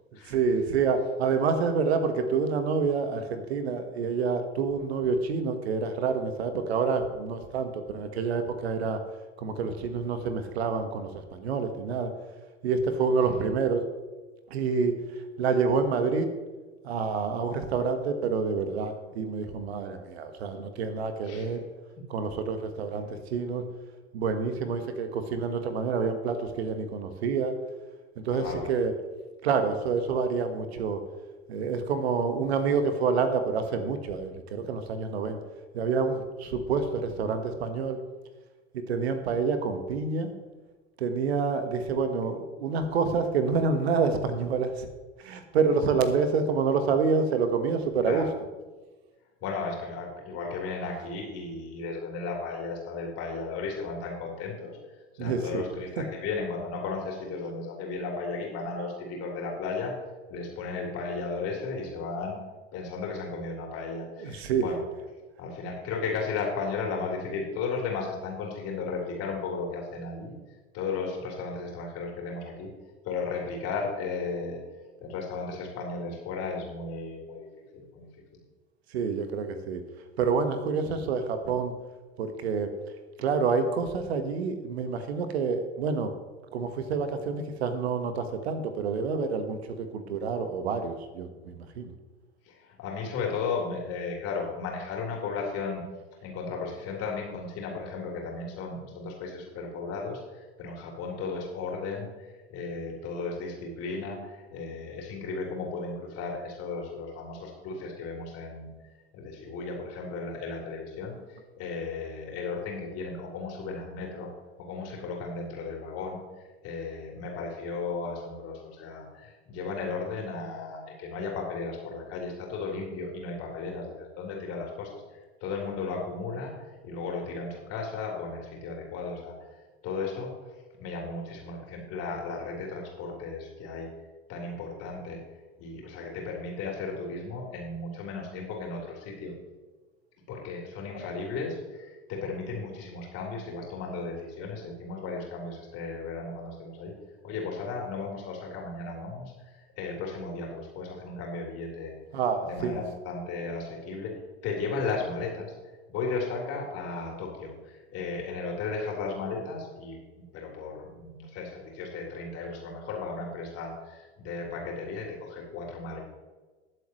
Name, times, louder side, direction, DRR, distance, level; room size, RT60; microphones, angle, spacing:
voice 1, 0.3-9.0 9.4-12.1 12.6-13.8 14.5-15.0 15.4-16.3 16.8-21.6 22.1-23.6 24.1-27.5 28.2-28.9 29.4-31.0 31.5-35.4 35.7-38.0 38.9-40.3 41.0-44.9 45.2-48.3 55.2-55.6 64.2-64.7 78.9-79.8 80.2-81.7 82.2-82.8 83.2-86.1 86.5-91.9 152.1-152.8, right 5 dB, 65° right, 9 dB, 1.4 m, -28 dB
voice 2, 21.2-21.5 28.3-28.7 48.1-48.3 49.4-54.7 55.2-59.9 60.3-62.4 62.7-64.9 65.4-70.4 70.7-72.7 73.0-74.6 75.0-77.5 77.7-78.1 92.5-95.8 96.2-102.3 102.5-108.7 109.1-114.3 114.6-116.2 116.6-125.0 125.4-129.3 129.8-130.3 130.8-133.9 134.3-135.2 135.6-139.3 140.3-146.9 147.2-151.9 152.4-155.5 155.9-166.0, left 4 dB, 45° left, -1 dB, 3.8 m, -35 dB
20.5 x 7.8 x 3.1 m, 1.2 s
figure-of-eight pair, 80°, 34 cm